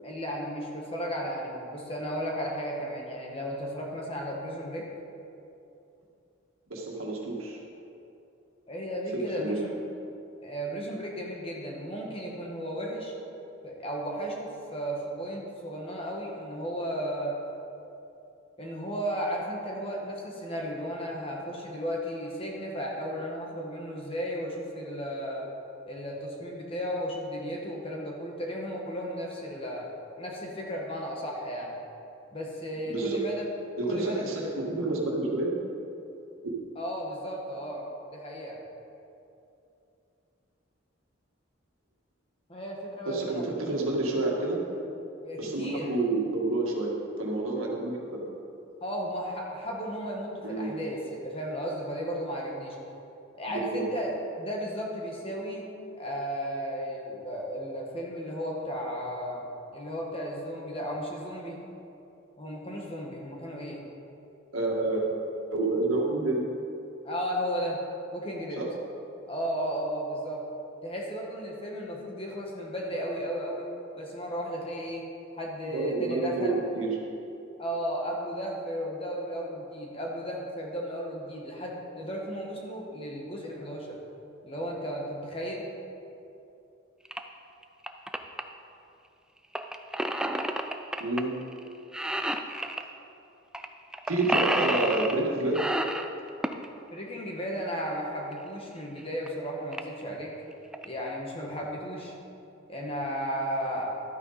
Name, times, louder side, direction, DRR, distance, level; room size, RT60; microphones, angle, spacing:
voice 1, 0.0-4.8 8.7-9.7 10.4-13.1 13.6-17.4 18.6-25.4 25.8-29.9 30.2-31.7 32.3-33.4 33.9-34.2 36.7-37.9 38.1-38.6 42.5-43.5 45.2-45.9 48.8-52.8 53.3-55.6 56.0-59.5 59.7-61.6 62.4-63.9 67.0-67.8 68.1-68.6 69.3-70.4 70.8-73.7 74.0-75.0 75.4-76.5 77.6-84.0 84.4-85.6 96.9-100.3 100.8-102.1 102.7-103.9, equal, 25° left, -1 dB, 1.5 m, -34 dB
voice 2, 6.7-7.6 9.1-9.6 32.9-33.2 33.8-35.5 36.4-36.6 43.1-44.6 45.4-48.2 50.4-50.8 53.5-53.8 64.5-65.0 65.5-66.5 68.6-68.7 75.7-77.0 91.0-91.4 94.1-95.7, right 2 dB, 90° right, -2 dB, 1.9 m, -29 dB
sound 1, 87.0-87.2 87.6-88.4 89.5-91.2 91.5-91.7 91.9-92.8 93.5-93.7 93.9-95.2 95.5-96.7 98.3-98.4 99.0-99.1 99.3-99.4 99.7-100.0 100.5-100.8, right 1 dB, 5° right, 0.3 m, -29 dB
12.0 x 8.9 x 4.2 m, 2.8 s
head